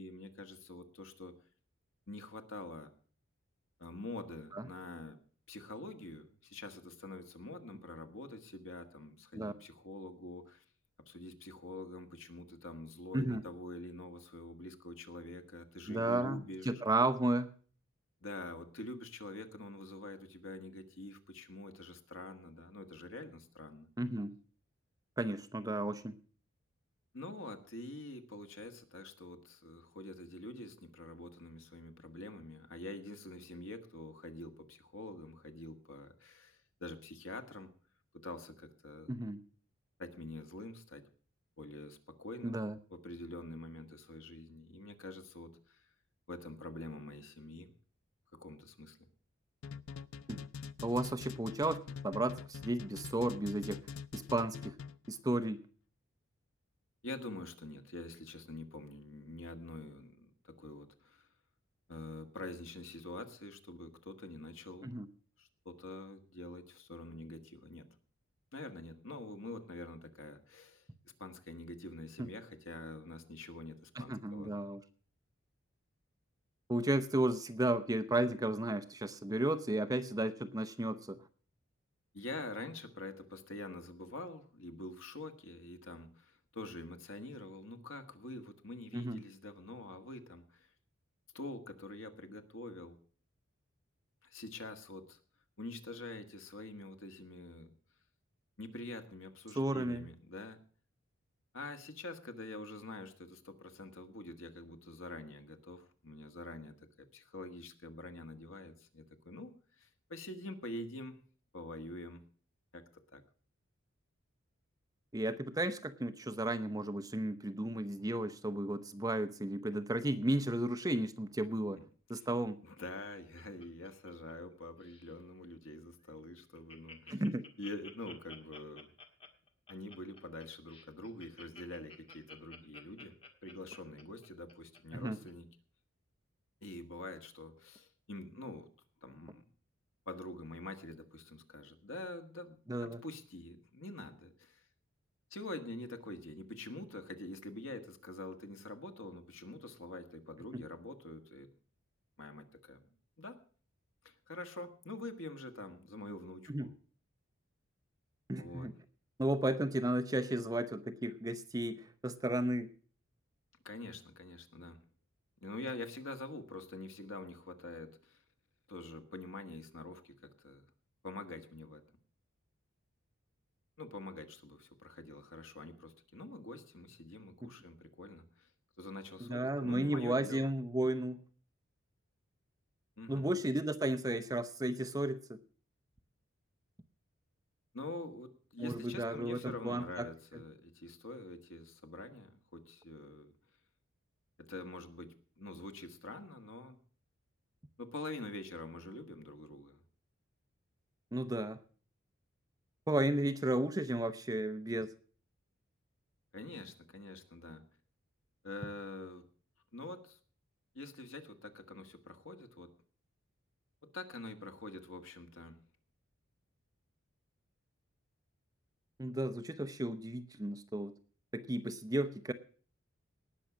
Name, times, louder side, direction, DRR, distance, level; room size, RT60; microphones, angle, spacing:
voice 1, 0.0-1.3 2.1-2.9 3.8-5.2 5.5-10.6 11.1-16.7 18.2-23.9 27.1-37.7 38.1-39.1 40.0-41.0 41.6-42.6 42.9-45.8 46.3-47.7 48.3-49.0 57.0-61.3 61.9-64.9 65.4-67.9 68.5-74.5 82.1-90.7 91.3-93.0 94.2-95.2 95.6-97.7 98.6-100.6 101.5-111.2 111.5-112.2 112.7-112.8 113.1-113.2 121.8-121.9 122.2-122.3 122.6-127.2 127.6-128.9 129.7-133.2 133.4-135.5 136.6-138.7 139.0-139.4 140.1-144.6 145.3-151.5 152.2-152.8 153.2-153.4 154.0-156.7 158.4-158.7 163.6-164.8 165.4-168.2 168.7-170.6 171.0-171.8 173.8-178.5 178.8-180.5 183.0-183.4 187.7-193.3 194.4-196.8 197.8-199.8 206.3-207.6 208.4-209.2 209.7-210.2 210.7-212.7 213.8-215.6, left 2 dB, 70° left, 7 dB, 1.7 m, -46 dB
voice 2, 15.9-17.5 24.0-24.3 25.2-26.1 39.1-39.4 42.4-42.8 50.3-50.4 50.8-53.8 54.1-54.7 55.1-55.6 64.8-65.1 72.2-72.3 74.0-74.8 76.7-81.2 88.9-89.2 99.6-100.1 115.1-121.8 122.1-122.6 127.1-127.5 134.9-135.2 142.7-143.0 150.5-150.6 156.5-156.7 158.3-158.7 159.2-162.7 177.4-177.5 179.3-181.2 183.1-185.4 188.6-190.1 201.1-201.6 202.9-204.9 219.0-220.9 221.3-222.3, right 1 dB, 15° right, 9 dB, 0.8 m, -34 dB
sound 1, 49.6-55.1, left 6 dB, 90° left, 0.6 m, -45 dB
Laughter, 122.8-124.5 124.8-125.2 125.6-125.7 126.0-126.1 126.4-134.8 135.3-135.4, left 4 dB, 25° left, 1.8 m, -53 dB
18.5 x 6.4 x 7.3 m, 0.43 s
head